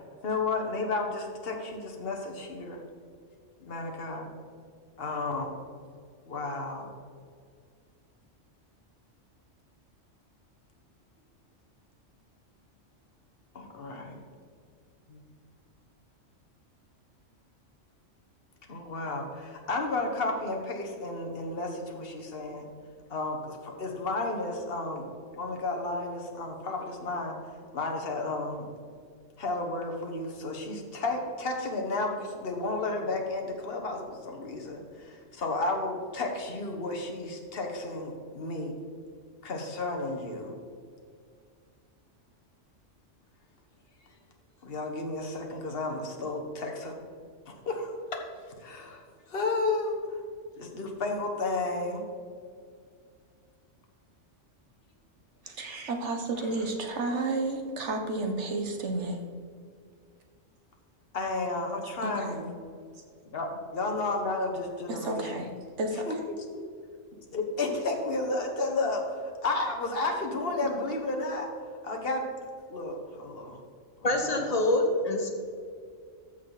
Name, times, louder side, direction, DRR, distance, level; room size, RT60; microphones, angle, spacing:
voice 1, 0.2-2.8 3.6-4.3 5.0-5.5 6.3-6.9 13.5-14.2 15.1-15.2 18.7-22.7 23.1-25.1 25.3-27.4 27.7-28.7 29.4-38.7 39.4-40.5 44.6-47.0 47.7-48.2 48.6-49.0 49.3-50.0 50.6-52.0 56.3-56.7 61.1-62.5 63.3-65.4 65.9-66.2 67.3-71.5 71.8-72.2 72.7-73.6 74.0-74.6, left 2 dB, 50° left, 2 dB, 1.5 m, -32 dB
voice 2, 55.4-59.2 62.0-62.4 64.9-65.5 65.8-66.2, right 2 dB, 70° right, 4 dB, 1.5 m, -32 dB
voice 3, 74.0-75.3, left 2 dB, 30° left, 2 dB, 1.3 m, -25 dB
14.0 x 6.2 x 4.1 m, 2.1 s
omnidirectional pair, 1.3 m